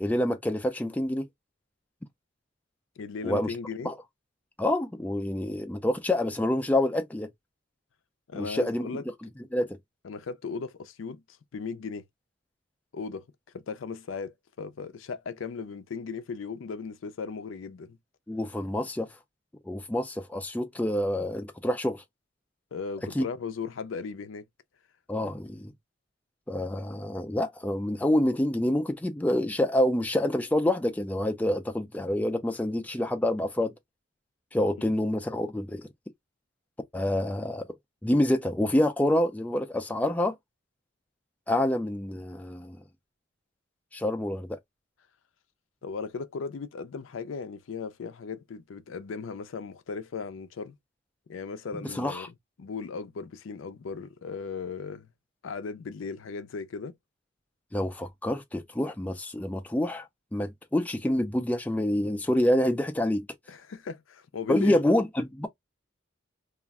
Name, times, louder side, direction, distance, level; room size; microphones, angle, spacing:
voice 1, 0.0-1.3 3.2-3.6 3.8-3.9 4.6-7.3 8.3-9.0 9.5-9.8 18.3-19.1 19.7-22.0 23.1-23.3 25.1-25.7 26.5-33.7 34.5-35.9 36.9-37.7 38.0-40.4 41.5-42.8 43.9-44.6 51.9-52.3 57.7-63.3 64.5-65.5, left 1 dB, 10° left, 0.3 m, -27 dB
voice 2, 3.0-3.9 8.3-9.0 10.0-12.0 12.9-13.2 13.5-18.0 22.7-24.4 45.8-50.8 51.3-52.3 52.6-55.1 55.4-57.0 63.5-64.8, left 5 dB, 75° left, 0.4 m, -37 dB
2.4 x 2.1 x 3.4 m
head